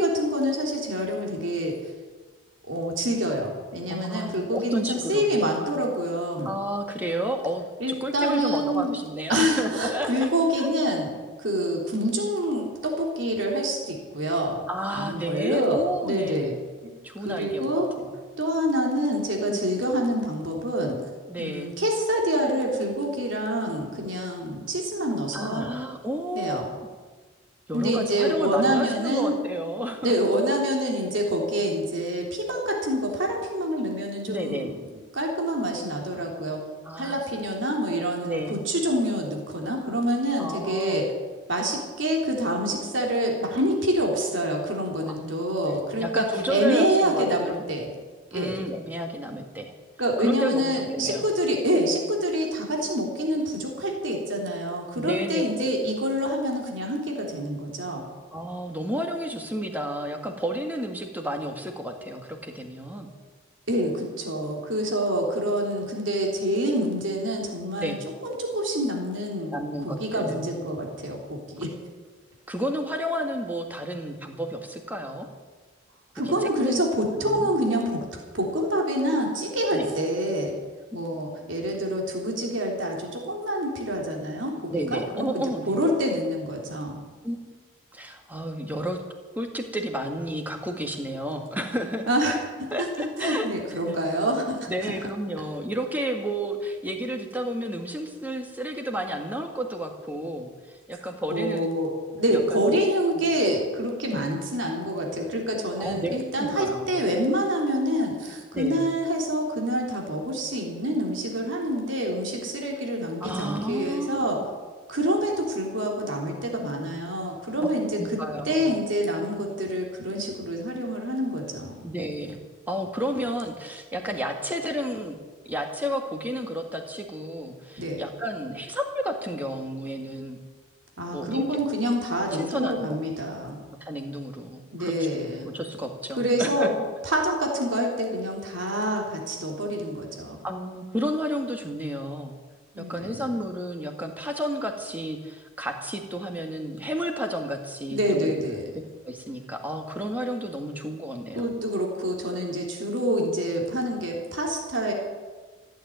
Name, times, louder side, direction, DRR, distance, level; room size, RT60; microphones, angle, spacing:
voice 1, 0.0-1.8 2.7-6.5 7.8-8.9 9.3-11.1 11.4-14.6 14.9-16.5 16.8-16.9 17.2-17.9 18.4-21.0 21.4-25.8 26.4-26.6 27.7-29.4 30.0-34.7 35.1-36.6 37.0-41.1 41.5-48.0 48.3-48.5 50.0-58.1 63.7-67.9 68.2-71.7 76.2-78.0 78.3-80.6 80.9-87.0 92.1-92.4 92.8-94.7 101.3-114.4 114.9-118.2 118.5-121.9 127.8-128.0 131.0-133.6 134.7-135.5 136.2-136.7 137.0-140.4 142.7-143.4 147.9-148.6 151.4-154.9, equal, 70° right, 1 dB, 3.5 m, -26 dB
voice 2, 3.9-5.3 6.5-10.3 10.6-10.7 14.7-16.6 17.0-18.1 19.5-19.6 21.3-21.7 25.3-26.9 27.7-30.1 34.3-34.7 36.8-37.2 38.2-38.6 40.4-41.0 45.1-45.6 46.0-47.6 48.3-49.7 50.2-51.3 54.9-55.7 58.3-63.1 67.8-68.0 69.5-70.5 71.6-71.7 72.5-75.3 76.2-76.8 77.2-77.5 79.7-79.9 84.7-85.8 87.2-89.0 89.4-92.0 92.7-93.5 94.7-101.7 102.3-102.4 103.2-103.3 104.1-104.3 105.8-107.0 108.5-108.8 113.2-114.3 117.6-117.7 118.0-118.7 121.8-122.4 122.7-125.2 125.5-130.4 131.1-131.6 132.4-133.0 133.8-136.9 140.4-142.4 142.8-148.3 149.0-151.5, equal, 10° right, 3 dB, 1.8 m, -31 dB
15.0 x 9.2 x 9.3 m, 1.4 s
head